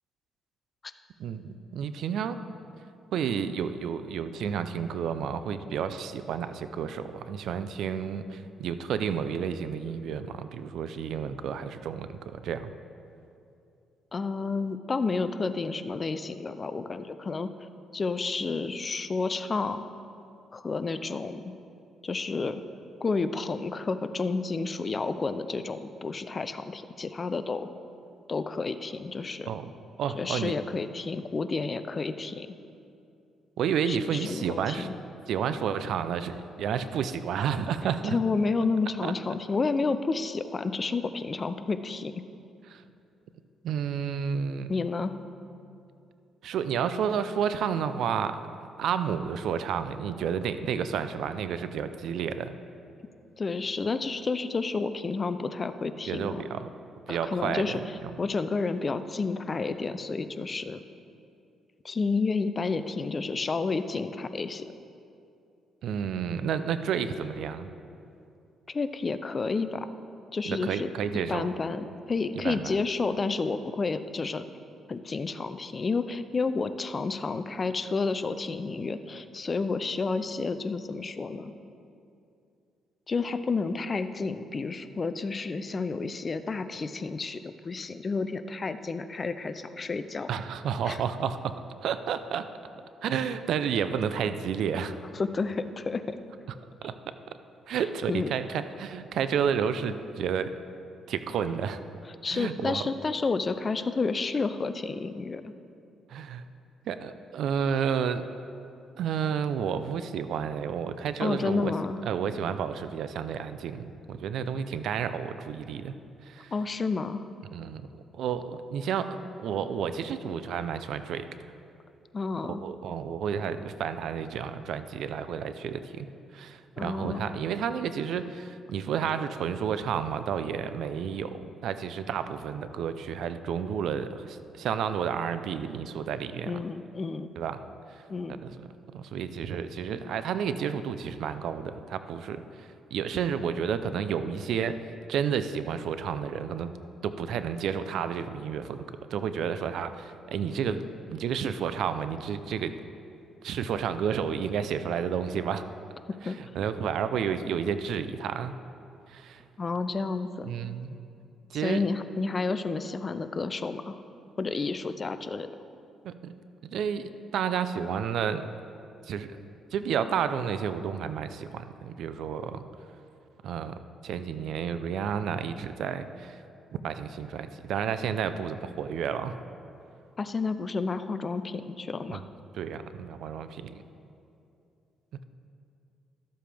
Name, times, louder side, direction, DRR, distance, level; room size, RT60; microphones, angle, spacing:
voice 1, 1.2-2.4 3.1-12.7 29.5-29.7 30.0-30.5 33.6-34.9 35.3-38.2 39.0-39.1 42.7-42.8 43.6-44.7 46.4-48.4 48.8-52.5 56.1-56.7 57.1-58.1 65.8-67.7 70.5-71.5 72.4-72.8 90.3-91.5 91.8-92.5 93.0-95.0 96.8-96.9 97.7-100.5 101.1-101.8 102.3-102.9 106.1-106.4 106.9-108.2 109.0-111.7 112.1-115.9 116.3-116.5 117.5-121.3 122.5-126.1 126.3-136.6 137.4-137.6 138.4-138.7 138.9-144.8 145.1-146.7 147.0-148.9 149.1-152.7 153.4-155.7 156.2-158.6 159.1-159.4 160.5-160.9 161.5-161.8 166.0-166.3 166.6-168.5 169.1-169.4 169.7-172.6 173.4-176.4 176.8-179.4 182.1-182.2 182.5-183.8, right 7 dB, 75° right, 11 dB, 0.5 m, -31 dB
voice 2, 14.1-17.5 17.9-19.8 20.5-21.5 22.0-22.6 23.0-27.7 28.3-29.5 30.1-32.5 33.8-34.9 38.0-42.1 44.7-45.1 53.4-56.4 57.1-57.8 58.2-60.8 61.8-64.7 68.7-69.9 70.3-70.9 71.3-74.5 74.9-81.5 83.1-90.3 90.9-91.0 95.1-96.2 97.7-98.3 102.2-105.5 111.2-112.0 116.5-117.3 122.1-122.6 126.8-127.3 136.4-137.3 138.1-138.4 156.3-156.4 159.6-160.5 161.6-164.0 164.4-165.5 180.2-182.2, left 4 dB, 35° left, 11 dB, 0.4 m, -30 dB
13.0 x 7.6 x 3.4 m, 2.6 s
cardioid pair, 90°, 0 cm